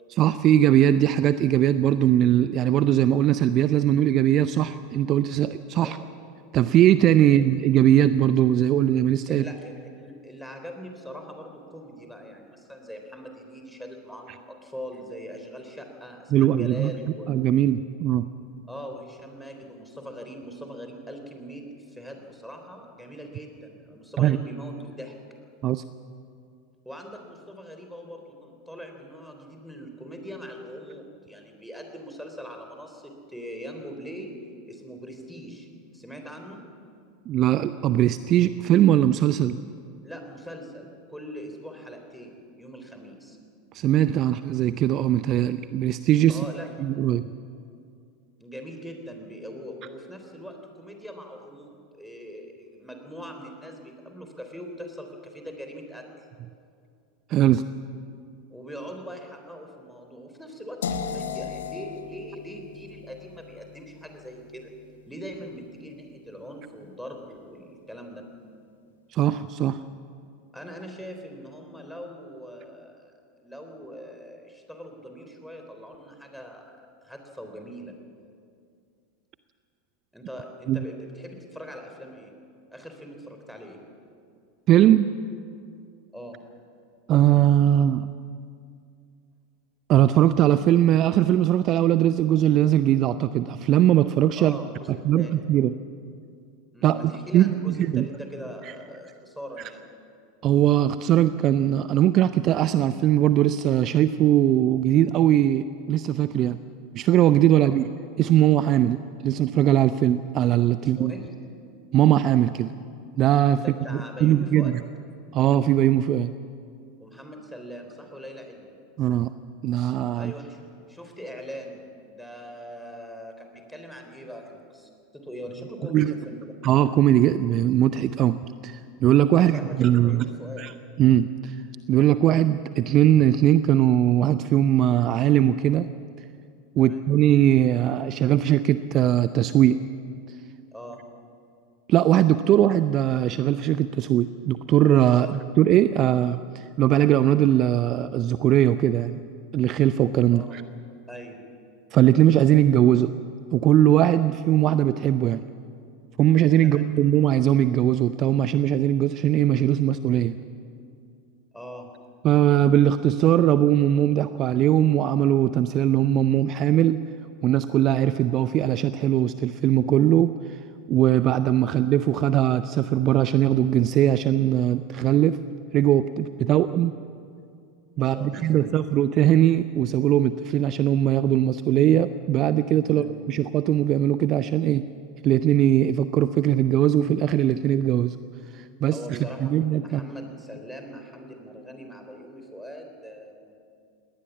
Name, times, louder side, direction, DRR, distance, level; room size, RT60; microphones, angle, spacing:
voice 1, 0.1-6.0 6.5-9.4 16.3-16.9 17.3-18.3 24.2-24.4 25.6-25.8 37.3-39.6 43.7-46.4 46.8-47.3 57.3-57.6 69.1-69.8 80.7-80.8 84.7-85.1 87.1-88.1 89.9-94.6 95.0-95.7 96.8-97.0 97.3-98.1 100.4-106.6 106.9-107.8 108.2-111.1 111.9-112.7 113.2-113.6 113.9-114.8 115.3-116.3 119.0-119.3 119.6-120.3 125.9-126.1 126.6-128.4 128.6-130.3 130.6-130.7 131.0-131.6 131.9-135.9 136.8-139.8 141.9-149.2 149.5-150.6 151.9-153.1 153.5-155.4 156.2-160.4 162.2-167.0 167.4-170.6 170.9-175.4 175.7-176.9 178.0-184.8 185.2-188.2 188.5-190.0, right 11 dB, 40° right, 13 dB, 0.5 m, -20 dB
voice 2, 5.8-6.1 7.2-7.3 9.3-17.3 18.7-25.1 26.9-34.3 34.7-35.7 35.9-36.6 40.0-43.4 46.3-46.7 48.4-56.3 58.5-64.7 65.1-68.2 70.5-77.9 80.1-82.3 82.7-83.8 86.1-86.4 94.3-95.4 96.7-99.8 107.5-107.7 110.8-111.3 113.6-114.8 117.0-118.7 120.1-126.5 129.3-130.6 136.8-137.0 140.7-141.0 145.2-145.3 150.3-150.6 151.1-151.4 156.6-156.8 161.5-161.9 176.5-176.6 177.9-178.7 182.8-183.1 188.9-193.6, equal, ahead, 3 dB, 3.8 m, -41 dB
sound 1, 60.8-66.7, left 6 dB, 70° left, 1.1 m, -38 dB
21.5 x 18.5 x 7.3 m, 2.3 s
figure-of-eight pair, 85°, 0 cm